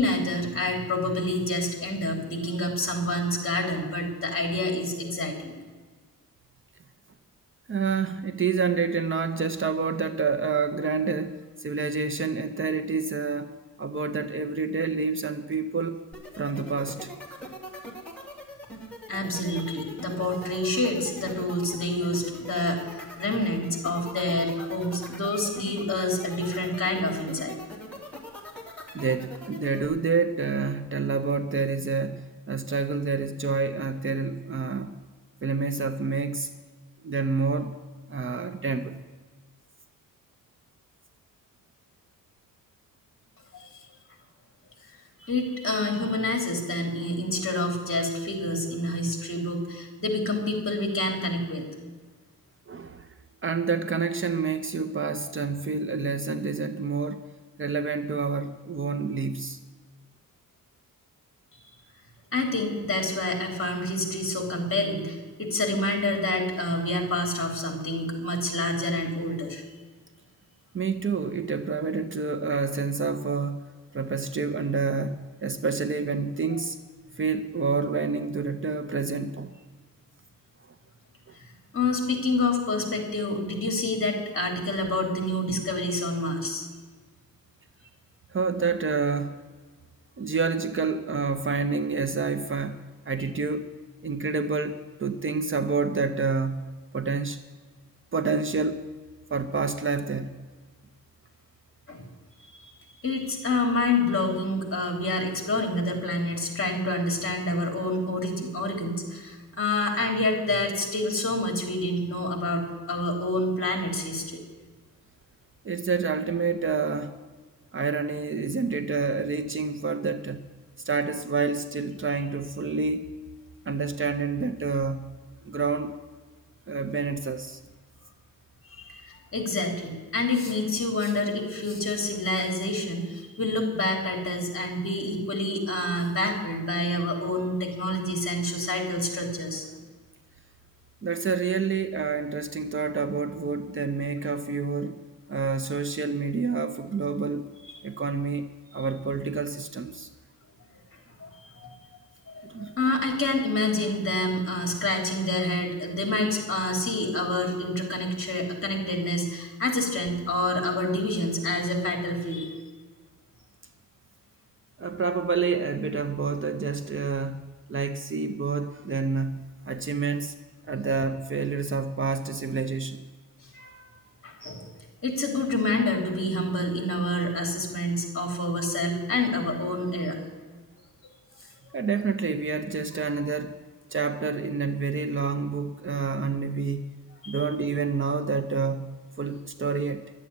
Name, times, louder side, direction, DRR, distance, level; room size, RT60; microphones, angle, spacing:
voice 1, 0.0-5.5 19.1-27.6 43.5-43.7 45.2-51.6 61.6-61.7 62.3-69.6 81.7-86.7 101.9-102.0 102.4-102.7 103.0-114.4 128.6-139.6 151.2-151.7 152.3-162.6 173.5-173.9 174.2-174.7 175.0-180.2 182.9-183.1 187.2-187.4, left 2 dB, 40° left, 3 dB, 3.3 m, -28 dB
voice 2, 7.7-13.5 13.8-16.0 16.3-17.1 28.9-34.9 35.4-36.5 37.0-37.7 38.1-39.0 52.7-53.1 53.4-57.2 57.6-59.6 70.7-73.6 73.9-76.8 77.2-79.5 85.5-85.6 88.3-89.4 90.2-93.7 94.0-96.7 96.9-97.4 98.1-98.8 99.3-100.3 115.6-117.2 117.7-120.4 120.8-123.0 123.7-125.1 125.4-125.9 126.7-127.6 141.0-145.0 145.3-147.5 147.8-150.1 152.4-152.7 164.8-170.3 170.7-173.0 181.7-183.6 183.9-187.0 187.3-188.9 189.2-190.1, right 5 dB, 35° right, 8 dB, 0.7 m, -28 dB
Strange Loop, 16.1-29.9, left 1 dB, 5° left, 2.6 m, -41 dB
12.0 x 8.4 x 9.4 m, 1.4 s
wide cardioid pair, 130°, 34 cm